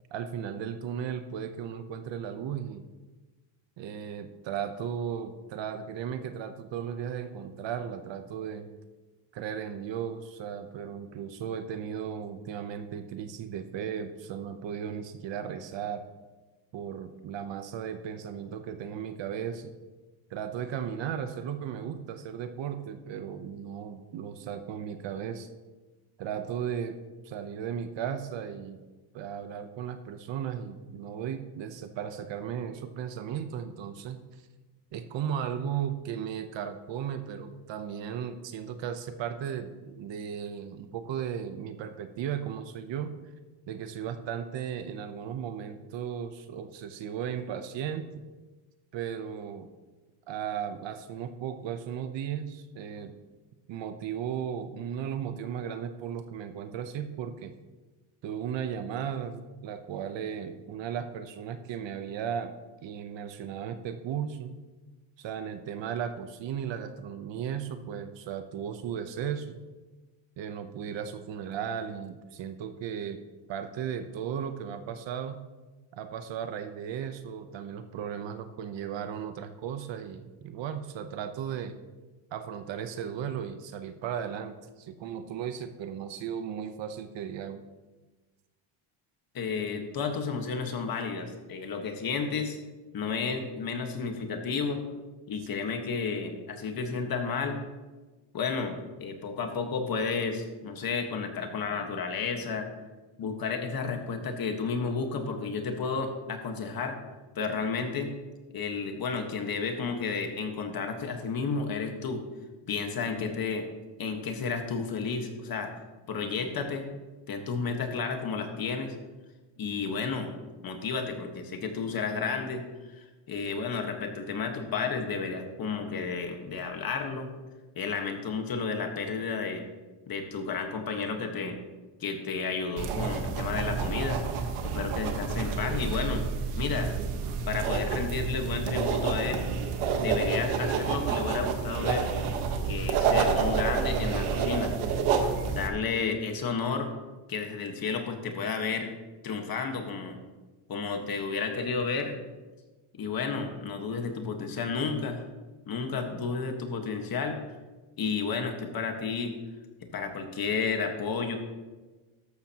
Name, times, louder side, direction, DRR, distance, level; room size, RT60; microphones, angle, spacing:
voice 1, 0.1-2.8 3.8-8.7 9.3-16.0 16.7-19.7 20.3-25.5 26.2-27.0 27.2-28.8 29.1-34.2 34.9-43.1 43.7-48.2 48.9-49.7 50.3-53.1 53.7-57.5 58.2-62.5 62.8-64.6 65.2-69.6 70.4-73.2 73.5-75.4 75.9-81.7 82.3-87.6, right 8 dB, 60° right, 9 dB, 0.9 m, -36 dB
voice 2, 89.3-92.6 92.9-95.0 95.3-97.6 98.3-102.7 103.2-107.0 107.3-108.1 108.5-112.2 112.7-113.7 114.0-115.7 116.1-116.9 117.3-118.9 119.6-120.3 120.6-122.6 122.9-127.3 127.7-129.6 130.1-131.6 132.0-136.2 136.6-136.9 137.5-139.4 140.0-142.3 142.6-144.7 145.5-146.9 147.3-148.9 149.2-150.2 150.7-152.2 152.9-155.2 155.7-157.4 158.0-159.3 159.9-161.4, left 5 dB, 45° left, 5 dB, 1.5 m, -32 dB
sound 1, 132.8-145.7, right 5 dB, 85° right, 1.5 m, -29 dB
13.5 x 11.5 x 3.0 m, 1.2 s
cardioid pair, 135°, 50 cm